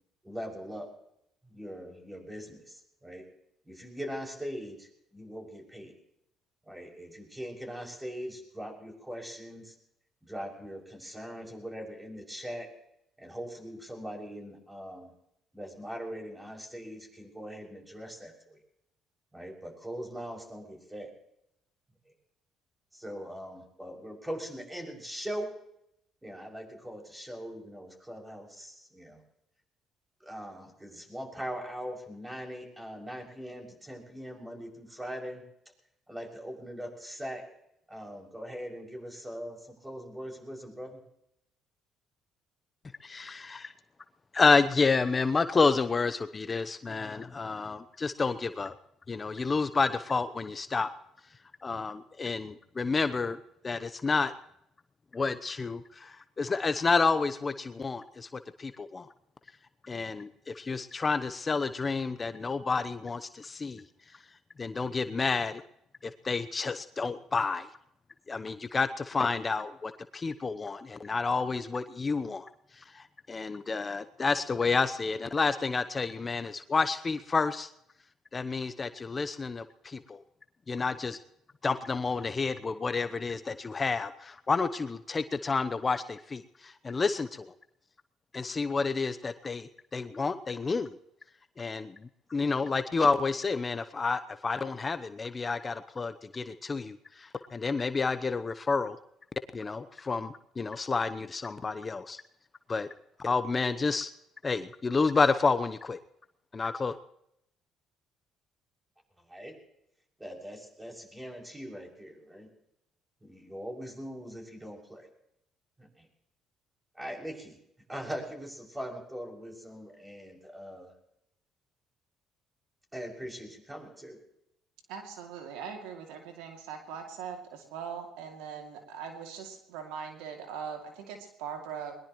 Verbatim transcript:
level up your your business, right? If you get on stage, you will get paid, right? If you can't get on stage, drop your questions, drop your concerns or whatever in the chat, and hopefully somebody in uh, that's moderating on stage can go ahead and address that for you, right? But closed mouths don't get fed. So, um, but we're approaching the end of the show. You know, I like to call it the show, even though it's Clubhouse, you know. Uh, it's one power hour from nine p m to ten p m Monday through Friday. I'd like to open it up to Sack. Uh, go ahead and give us uh, some closing words of wisdom, brother. Uh, yeah, man, my closing words would be this, man. Um, just don't give up. You know, you lose by default when you stop. Um, and remember that it's not what you, it's not, it's not always what you want, it's what the people want. And if you're trying to sell a dream that nobody wants to see, then don't get mad if they just don't buy. I mean, you got to find out what the people want and not always what you want. And uh, that's the way I see it. And last thing I tell you, man, is wash feet first. That means that you're listening to people. You're not just dumping them on the head with whatever it is that you have. Why don't you take the time to wash their feet and listen to them and see what it is that they they want, they need. And, you know, like you always say, man, if I if I don't have it, maybe I got a plug to get it to you. And then maybe I get a referral, you know, from, you know, sliding you to somebody else. But, oh, man, just, hey, you lose by default when you quit. And I'll close. That that's that's a guarantee right there, right? You always lose if you don't play. All right, Nikki, uh, give us some final thought of wisdom, and uh, I appreciate you coming too. Absolutely, I agree with everything Sack Black said as well. And then I was just reminded of, I think it's Barbara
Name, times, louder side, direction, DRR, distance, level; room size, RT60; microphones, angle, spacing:
voice 1, 0.2-0.9 1.4-3.2 3.6-5.9 6.6-9.7 10.2-12.7 13.2-15.1 15.5-18.6 19.3-21.1 22.9-25.5 26.2-29.2 30.2-35.4 36.1-37.4 37.9-41.0 109.2-109.6 110.2-112.5 113.2-115.1 115.8-116.1 116.9-117.6 117.9-120.9 122.9-124.2, equal, 10° right, 0 dB, 6.7 m, -41 dB
voice 2, 43.0-43.7 44.3-48.7 49.1-50.9 51.6-53.4 53.6-54.3 55.1-59.1 59.8-63.8 64.6-65.6 66.0-67.7 68.3-77.7 78.3-80.2 80.7-81.2 81.6-87.5 88.3-91.0 91.6-99.0 99.5-102.2 102.7-102.9 103.2-104.1 104.4-106.0 106.5-107.0, left 4 dB, 35° left, 12 dB, 0.9 m, -30 dB
voice 3, 124.9-132.0, right 7 dB, 80° right, 3 dB, 2.6 m, -41 dB
21.5 x 21.5 x 3.1 m, 0.78 s
hypercardioid pair, 55°, 0 cm